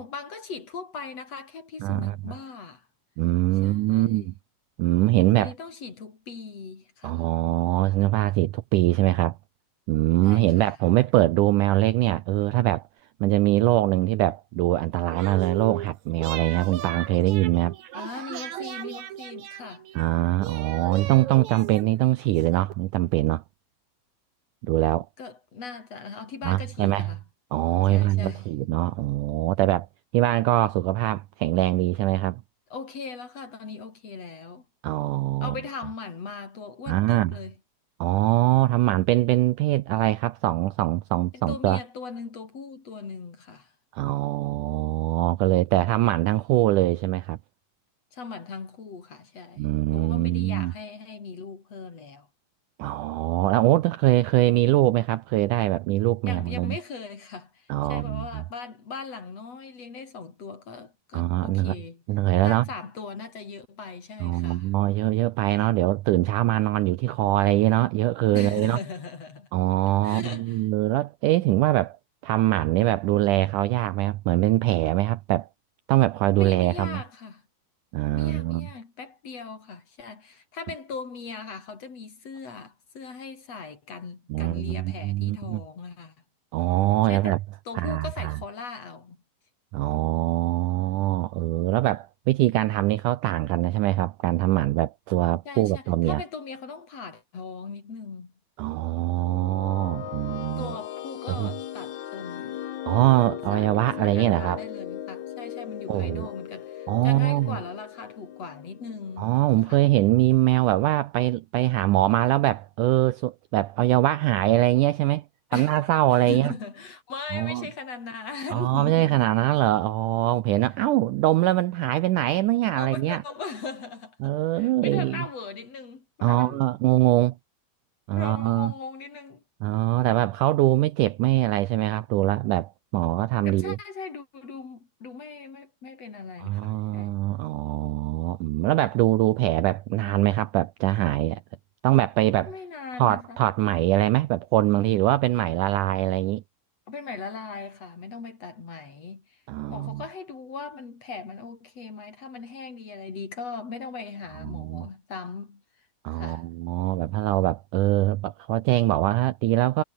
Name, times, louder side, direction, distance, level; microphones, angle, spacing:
voice 1, 0.0-2.9 3.6-4.3 5.4-7.2 10.2-10.7 17.9-19.9 25.2-27.2 27.9-28.5 32.7-34.7 35.4-37.5 41.5-43.7 48.1-52.3 56.3-62.0 62.4-64.7 68.3-69.5 70.0-70.6 76.3-77.4 78.1-86.1 87.1-87.4 87.7-89.2 95.5-98.3 100.6-103.0 103.5-103.7 104.0-109.3 109.7-109.9 115.5-115.8 116.1-119.2 122.8-126.7 128.2-129.4 133.4-137.2 142.5-143.4 146.9-149.4 149.7-155.6 156.1-156.5, left 5 dB, 45° left, 4.6 m, -39 dB
voice 2, 1.8-2.2 3.2-4.3 4.8-5.5 7.0-9.4 9.9-12.8 13.2-17.7 19.9-23.4 24.6-25.1 26.4-27.1 27.5-29.9 30.1-32.4 34.8-35.6 36.9-37.3 38.0-41.8 43.9-47.4 49.6-50.7 52.8-56.8 57.7-58.4 61.1-61.7 62.1-62.7 64.2-68.8 69.5-72.0 72.2-75.5 75.9-77.0 77.9-78.7 84.3-85.6 86.5-87.4 87.7-88.4 89.7-96.2 98.6-100.8 101.3-101.5 102.9-104.6 105.9-106.3 106.9-107.6 109.2-115.2 115.5-116.5 117.3-117.7 118.5-123.2 124.2-125.3 126.2-127.4 128.1-128.7 129.6-133.8 136.4-141.4 141.8-142.5 143.0-146.4 149.5-150.0 154.4-154.9 156.0-159.8, right 16 dB, 80° right, 1.9 m, -23 dB
sound 1, 15.1-15.9 16.2-20.1 20.4-22.7, right 11 dB, 60° right, 2.4 m, -37 dB
sound 2, 98.8-109.7, left 11 dB, 60° left, 2.3 m, -38 dB
omnidirectional pair, 4.3 m